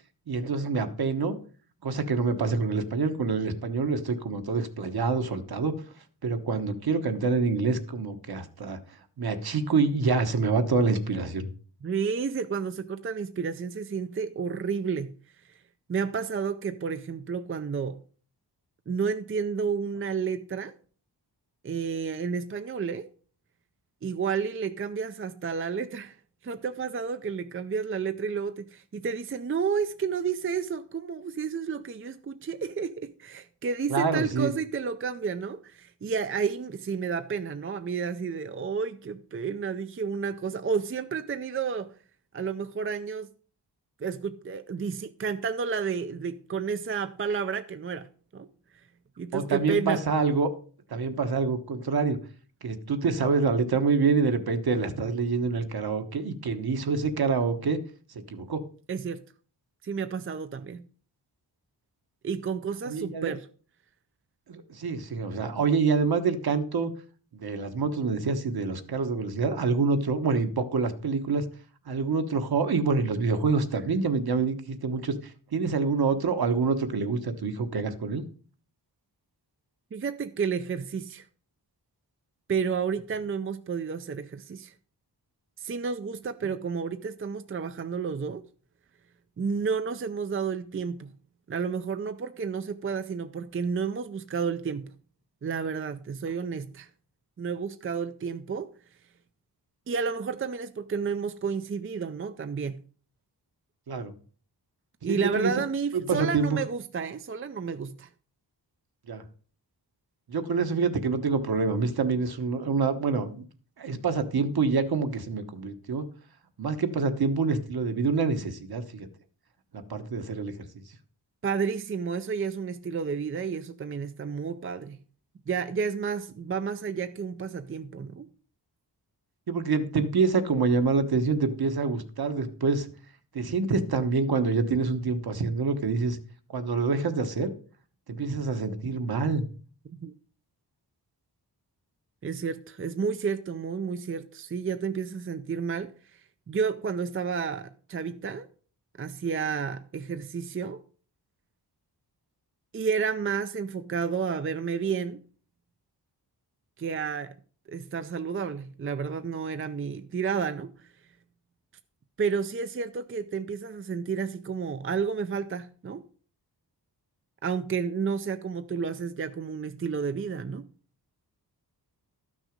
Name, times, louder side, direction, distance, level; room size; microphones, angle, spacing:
voice 1, 0.3-1.4 1.8-5.8 6.2-8.8 9.2-11.5 33.9-34.5 49.3-50.5 50.9-52.2 52.6-57.8 58.3-58.6 62.9-63.3 64.5-66.9 67.3-71.5 71.9-78.2 86.4-86.5 103.9-104.1 105.0-105.5 105.9-106.6 109.1-109.2 110.3-113.4 113.8-116.0 116.6-119.1 119.7-120.7 129.5-132.9 133.3-136.2 136.5-137.5 138.1-139.4, right 4 dB, 60° right, 1.2 m, -26 dB
voice 2, 11.8-15.1 15.4-15.6 15.9-18.0 18.9-20.7 21.6-23.1 24.0-26.2 26.4-41.9 42.3-43.3 44.0-48.5 49.2-50.0 58.9-59.2 59.8-60.8 62.2-63.5 79.9-81.2 82.5-84.7 85.6-88.4 89.4-91.1 91.5-94.9 95.4-96.9 97.4-98.7 99.9-102.8 105.0-108.1 121.4-125.0 125.5-128.3 140.0-140.1 142.2-146.2 146.5-148.5 149.0-150.8 152.7-155.2 156.8-157.3 157.7-160.9 162.2-166.0 167.4-170.7, right 6 dB, 30° right, 0.4 m, -31 dB
13.0 x 6.3 x 5.1 m
wide cardioid pair, 170°, 41 cm